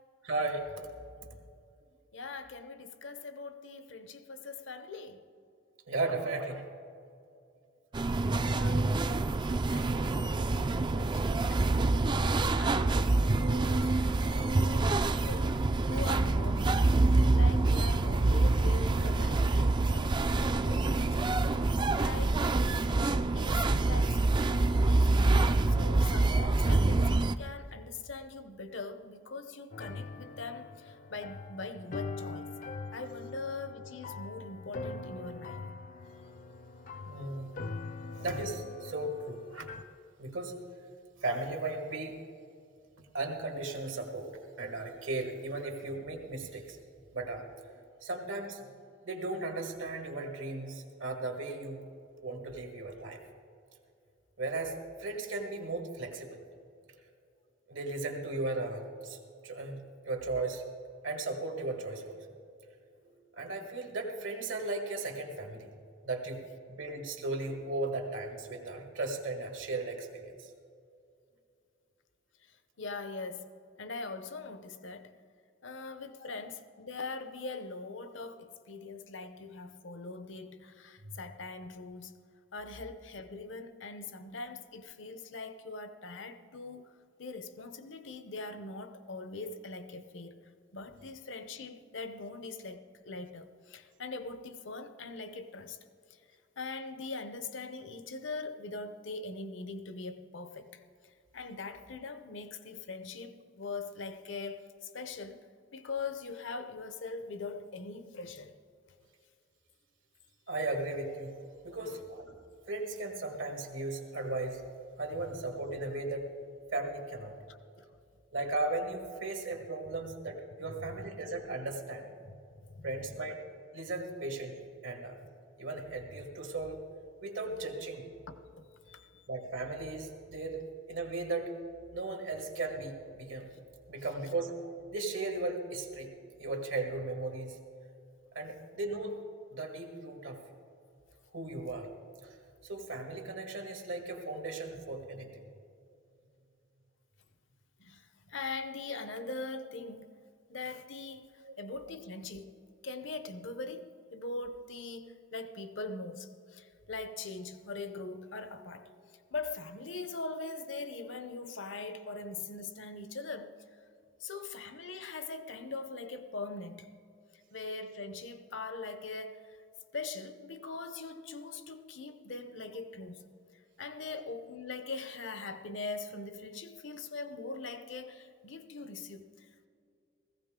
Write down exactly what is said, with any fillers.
Hi. Yeah, can we discuss about the friendship versus family? Yeah, definitely. So, you are moving like my own parents or family. Like, it surprised me how someone silently can understand you better because you connect with them by, by your choice. I wonder which is more important in your life. That is so true. Because family might be unconditional support and uh, care even if you make mistakes. But uh, sometimes they don't understand your dreams or the way you want to live your life. Whereas friends can be more flexible. They listen to your uh, s- cho- uh, your choice and support your choice also. And I feel that friends are like a second family that you build slowly over the times with uh, trust and a shared experience. Yeah, yes. And I also noticed that uh, with friends, there be a lot of experience like you have followed it, certain rules, or help everyone. And sometimes it feels like you are tied to the responsibility. They are not always like a fair. But this friendship, that bond is like lighter and about the fun and like a trust and the understanding each other without the any needing to be a perfect, and that freedom makes the friendship was like a special because you have yourself without any pressure. I agree with you because friends can sometimes give advice or even support in a way that family cannot. Like uh, when you face a problems that your family doesn't understand, friends might listen patiently and uh, even help you to solve without judging you. But family is there in a way that no one else can be become become because they share your history, your childhood memories, and they know the deep root of who you are. So family connection is like a foundation for anything. And the another thing that the about the friendship can be a temporary about the like people moves like change or a growth or apart. But family is always there even you fight or a misunderstand each other. So family has a kind of like a permanent where friendship are like a special because you choose to keep them like a close, and they open like a ha- happiness from the friendship feels way more like a gift you receive.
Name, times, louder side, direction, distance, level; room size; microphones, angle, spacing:
voice 1, 0.2-0.7 5.9-6.7 15.9-16.0 37.1-37.5 38.2-39.7 40.2-40.5 41.2-42.2 43.1-44.3 44.6-46.8 47.1-47.5 48.0-48.6 49.0-51.8 52.2-53.2 54.4-54.7 55.0-56.4 57.7-59.2 59.4-60.6 61.0-62.2 63.0-65.7 66.0-70.5 76.2-76.4 81.0-81.1 110.5-111.3 111.6-112.3 112.7-114.7 115.0-116.3 116.7-117.4 118.3-122.1 122.8-123.4 123.7-125.1 125.6-126.8 127.2-128.1 129.3-130.6 130.9-131.5 131.9-133.5 133.9-136.1 136.4-137.6 138.4-139.2 139.5-140.4 141.3-141.9 142.6-145.4 151.4-151.5, right 2 dB, 80° right, 1.8 m, -36 dB
voice 2, 2.1-5.3 8.5-12.3 12.6-15.6 15.9-16.9 17.3-21.2 21.5-25.1 25.7-32.5 32.9-35.6 38.0-38.1 72.4-75.1 75.6-82.1 82.5-86.9 87.2-90.4 90.7-95.8 96.6-100.8 101.3-105.4 105.7-108.5 111.8-112.0 117.5-117.9 120.7-121.1 122.7-122.9 128.3-129.3 147.8-150.1 150.5-151.3 151.6-152.6 152.8-158.9 159.3-163.5 164.2-166.9 167.5-169.6 169.9-173.2 173.8-179.7, left 3 dB, 70° left, 0.8 m, -42 dB
sound 1, 7.9-27.4, right 2 dB, 25° right, 0.3 m, -26 dB
sound 2, 29.7-39.8, left 3 dB, 45° left, 0.4 m, -43 dB
17.0 x 15.5 x 3.7 m
head